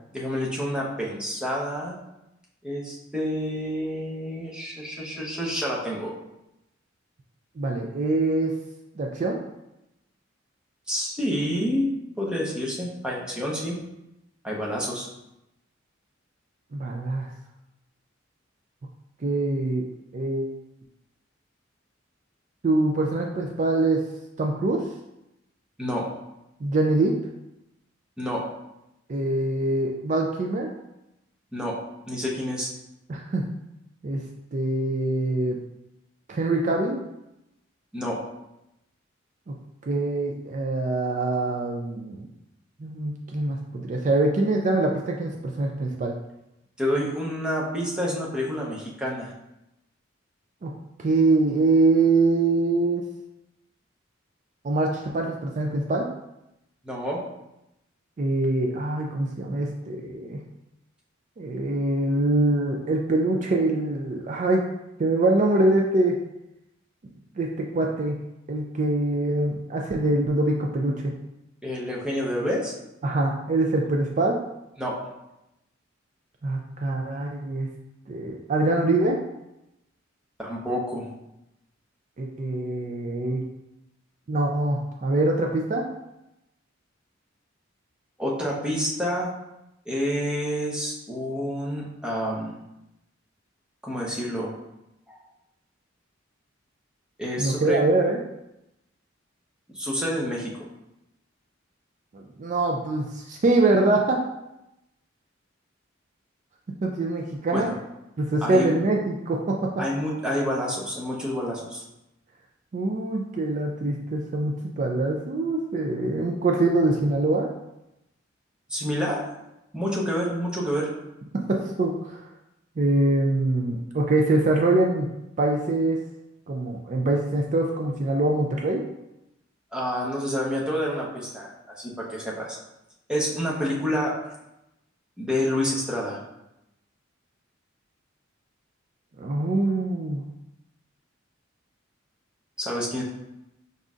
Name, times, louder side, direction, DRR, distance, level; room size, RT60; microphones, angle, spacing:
voice 1, 0.1-2.0 2.6-6.2 10.9-11.9 12.2-13.8 14.4-15.1 25.8-26.1 28.2-28.5 31.5-31.8 32.1-32.7 37.9-38.2 46.8-49.3 56.8-57.2 71.6-72.7 74.8-75.1 80.4-81.1 88.2-89.3 89.9-92.6 93.8-94.5 95.1-95.2 97.2-97.8 99.7-100.5 107.5-107.7 108.4-108.7 109.8-111.8 118.7-119.2 119.7-120.9 129.7-132.6 133.1-134.2 135.2-136.2 142.6-143.0, equal, 5° right, -4 dB, 0.8 m, -28 dB
voice 2, 7.6-8.5 9.0-9.4 16.7-17.3 19.2-19.8 20.1-20.5 22.6-24.0 24.4-24.8 26.6-27.1 29.1-30.7 33.1-33.5 34.0-34.2 34.5-35.6 36.3-37.0 39.5-39.6 39.8-42.3 42.8-46.1 50.6-50.7 51.0-53.0 54.6-56.1 58.2-60.4 61.4-64.6 65.0-66.2 67.4-68.2 68.5-71.1 73.0-74.4 76.4-77.7 78.1-79.2 82.2-83.4 84.3-85.8 97.4-98.2 102.1-104.2 106.8-107.7 108.2-109.7 112.7-117.5 121.3-122.3 122.8-125.1 125.4-126.0 126.5-128.8 139.2-140.2, right 2 dB, 40° right, 1 dB, 0.4 m, -24 dB
5.3 x 3.8 x 2.4 m, 0.89 s
head